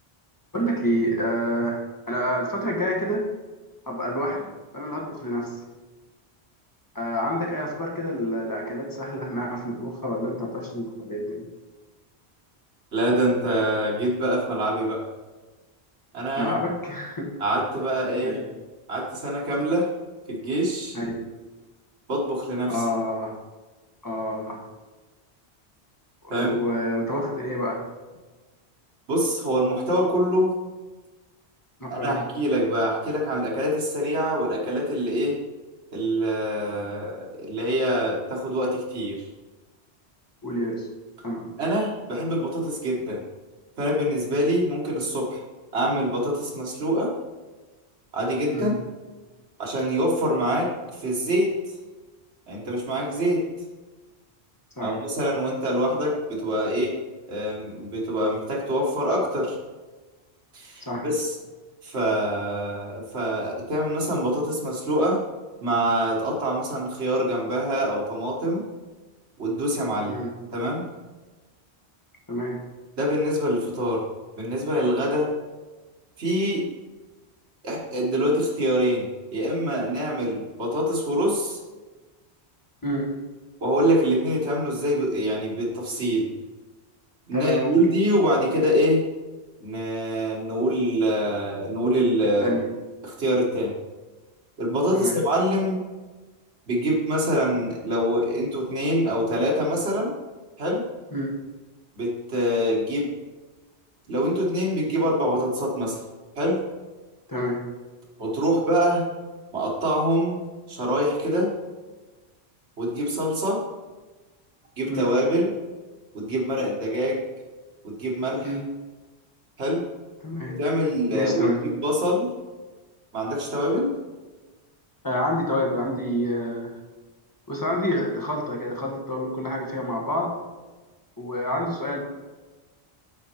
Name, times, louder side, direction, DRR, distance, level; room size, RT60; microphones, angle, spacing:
voice 1, 0.5-3.3 3.9-5.6 6.9-11.5 16.4-17.3 18.2-18.4 20.9-21.2 22.7-23.4 24.0-24.6 26.2-27.8 31.8-32.3 40.4-40.9 41.2-41.5 48.5-48.8 54.8-55.0 60.8-61.1 70.1-70.3 72.3-72.6 82.8-83.1 87.3-87.8 92.4-92.6 94.9-95.2 101.1-101.3 107.3-107.7 114.9-115.1 118.4-118.6 120.2-120.6 121.1-121.6 125.0-126.7 127.5-130.3 131.2-132.0, equal, 20° left, -1 dB, 1.2 m, -28 dB
voice 2, 12.9-15.1 16.1-16.5 17.4-18.4 18.9-19.9 20.3-21.0 22.1-22.8 26.3-26.5 29.1-30.5 31.9-35.4 35.9-39.3 41.6-43.2 43.8-45.4 45.7-47.1 48.1-48.8 49.6-51.5 52.5-53.4 54.8-56.9 57.3-59.6 60.5-61.3 61.8-65.2 65.6-68.6 69.4-70.2 70.5-70.9 73.0-74.0 74.4-75.3 76.2-76.6 77.6-81.6 83.6-86.3 87.3-89.0 89.6-92.6 93.0-93.7 94.6-95.9 96.7-100.1 100.6-100.8 101.9-103.1 104.1-106.0 106.3-106.6 108.2-109.0 109.5-110.4 110.7-111.5 112.8-113.6 114.8-115.5 116.1-117.2 117.8-118.5 119.6-119.9 120.6-122.3 123.1-124.0, equal, 80° right, -3 dB, 1.6 m, -25 dB
7.6 x 4.3 x 4.4 m, 1.2 s
omnidirectional pair, 1.1 m